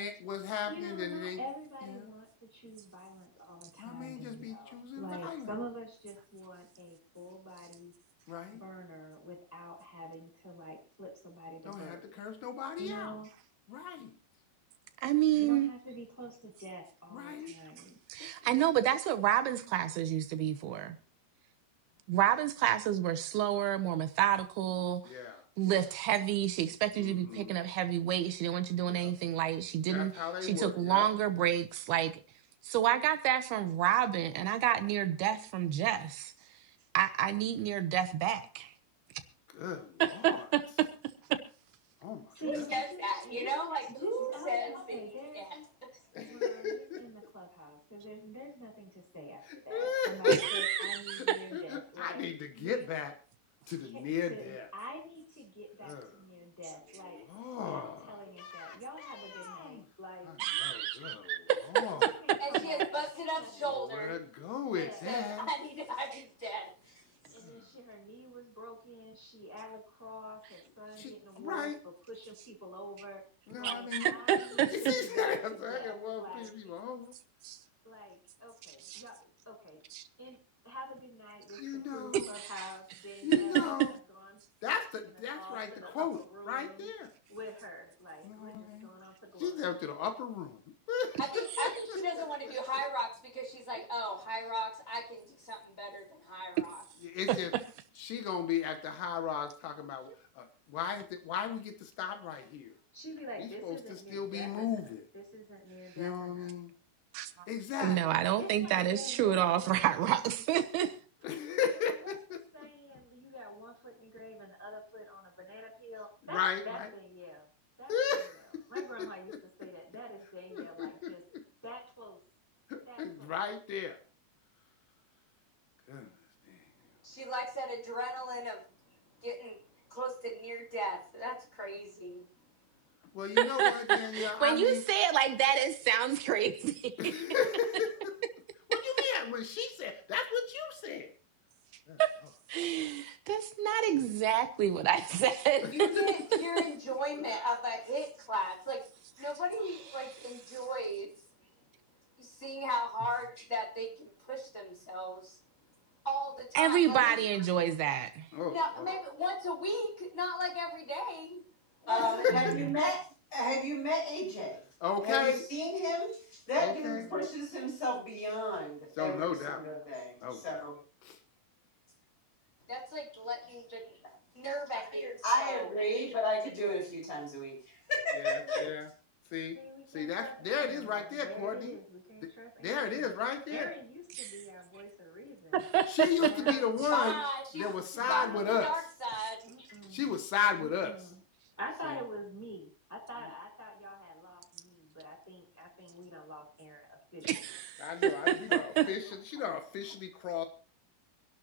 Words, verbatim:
what's happening. You know, and they, everybody yeah. wants to choose violence all the time. I mean, just be choosing like, violence. Some of us just want a full body right. burner without having to like flip somebody. To Don't birth. have to curse nobody you out. Know? Right. I mean, you don't have to be close to death all right. the time. I know, but that's what Robin's classes used to be for. Robin's classes were slower, more methodical, yeah. lift heavy. She expected you to be picking up heavy weight. She didn't want you doing anything light. She didn't. She took work, longer yeah. breaks. Like, so I got that from Robin, and I got near death from Jess. I, I need near death back. Good Lord. Oh my who says that? You know, like who says okay, that? We're in the clubhouse, so there's there's nothing to say after that. Like, I, need near death, right? I need to get back to the near death. I need to get back uh, to near death. Like, oh. telling us that. Y'all have a good night. Like, I know, oh. And she has busted up shoulder. Where to go with that? I need to have his death. And then she, her knee was broken. She at a cross and started she, getting awards right. for pushing people over. No, like, I mean, she's like, pushing people over. Like, okay, yeah, okay. And have a good night. This you know, house. You know, gone, that's the that's right. The, the quote right there with her. Like, mm-hmm. we're just going off the glory. She's out to the upper room. I think I think she doesn't want to do High Rocks because she's like, oh, High Rocks, I can do something better than High Rocks. It's just she gonna be at the High Rocks talking about uh, why the, why we get to stop right here. She'd be like, we're supposed to still be moving. This isn't near death. You know what I mean? Exactly. No, I don't think that is true at all for High Rocks. You got one foot in the grave and the other foot on a banana peel. That's, right. That's right. Danielle. That's Danielle. My grandma used to say that. That is Danielle. Like just that close. That close. Right there. Goodness dang. She likes that adrenaline of getting close to near death. That's crazy. Well, you know what, Danielle? When I you mean, say it like that, it sounds crazy. What you mean? When she said, that's what you said. That's not exactly what I said. You get pure enjoyment of a hit class. Like, nobody, like, enjoys seeing how hard that they can push themselves all the time. Everybody like, enjoys that. Oh, now, oh. Maybe once a week, not like every day. Um, have you met? Have you met A J? Okay. Have you seen him? That okay. dude pushes himself beyond. So every no doubt. Thing. Okay. So that's like letting the nerve out here. I agree, but I could do it a few times a week. Yeah, yeah. See, see that there it is right there, Courtney. There it is right there. Karen used to be our voice of reason. She used to be the one that was side with us. She was side with us. I thought it was me. I thought I thought y'all had lost me, but I think I think we done lost Aaron officially. I know. I, we done officially, she done officially crossed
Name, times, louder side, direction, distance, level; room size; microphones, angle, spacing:
voice 1, 0.0-1.4 1.9-2.1 3.8-5.5 8.3-8.6 11.7-13.1 13.7-14.2 17.1-17.5 18.2-18.5 25.0-25.7 27.0-27.5 28.9-29.1 29.9-31.1 39.5-40.5 42.0-42.7 46.1-47.1 49.5-50.4 51.1-51.3 51.5-53.1 53.7-54.7 55.8-56.1 57.0-59.8 60.6-61.4 61.7-62.1 63.7-65.5 67.4-67.7 71.0-71.8 73.5-74.2 74.7-77.1 81.6-82.3 83.2-83.9 84.6-86.2 86.5-87.1 88.2-88.9 89.4-90.6 90.9-92.0 92.4-92.5 97.0-97.5 98.0-100.1 100.4-102.7 103.4-105.1 106.0-106.7 107.5-108.0 111.2-112.7 116.3-116.9 117.9-118.6 119.0-119.4 120.5-121.4 122.7-124.0 125.9-126.1 126.5-126.6 133.1-134.8 137.0-138.1 138.7-141.1 141.9-142.0 145.6-146.0 158.3-158.9 162.0-162.4 164.8-165.4 166.6-167.1 169.0-169.6 170.2-170.7 171.0-171.2 178.1-178.9 179.3-179.6 179.9-181.8 182.2-182.3 182.6-183.7 185.9-187.2 187.6-188.7 189.9-191.0 191.8-192.0 197.2-197.3 197.8-200.5, left 8 dB, 90° left, 3.3 m, -36 dB
voice 2, 0.7-7.9 8.5-12.2 12.8-13.3 15.4-18.0 42.3-43.5 43.9-45.4 46.1-52.2 52.6-52.9 53.8-57.2 57.6-60.3 61.9-62.8 63.1-63.7 64.6-65.2 67.3-73.2 73.6-75.3 75.7-76.5 77.8-79.2 79.4-79.8 80.2-80.4 80.6-84.8 85.3-86.9 87.3-89.7 102.9-104.7 105.1-106.5 108.4-110.1 110.5-110.9 111.7-117.4 117.8-118.2 118.7-119.3 119.6-121.2 121.6-122.2 122.9-123.3 166.9-167.3 179.5-183.1 183.5-185.6 186.2-186.9 188.0-188.7 189.5-190.0 190.6-191.2 191.6-197.4, equal, 5° left, 4.8 m, -47 dB
voice 3, 15.0-15.7 18.1-21.0 22.1-25.0 25.6-30.1 30.4-32.1 32.6-36.3 36.9-38.7 40.0-40.9 50.3-51.4 60.4-62.4 73.6-74.9 77.4-77.6 78.9-79.0 79.9-80.0 82.1-82.5 83.5-83.6 107.1-107.3 107.8-110.9 133.4-137.1 142.0-142.1 142.5-145.9 146.6-146.7 156.5-158.3 162.3-162.7 184.2-184.3 185.5-186.3 197.2-198.9, right 12 dB, 75° right, 2.7 m, -29 dB
voice 4, 42.4-45.6 62.4-64.2 64.7-67.0 91.2-96.8 127.0-128.6 129.2-129.6 129.9-132.3 145.7-148.8 149.2-151.1 152.2-155.4 156.0-157.2 158.5-161.4 161.8-162.4 172.7-174.0 174.3-175.7 186.9-187.7 188.1-189.7, equal, 20° left, 3.9 m, -36 dB
voice 5, 161.9-163.0 163.3-164.6 165.0-170.8 175.2-178.6, left 1 dB, 45° left, 8.8 m, -33 dB
25.0 x 11.5 x 2.9 m
omnidirectional pair, 4.7 m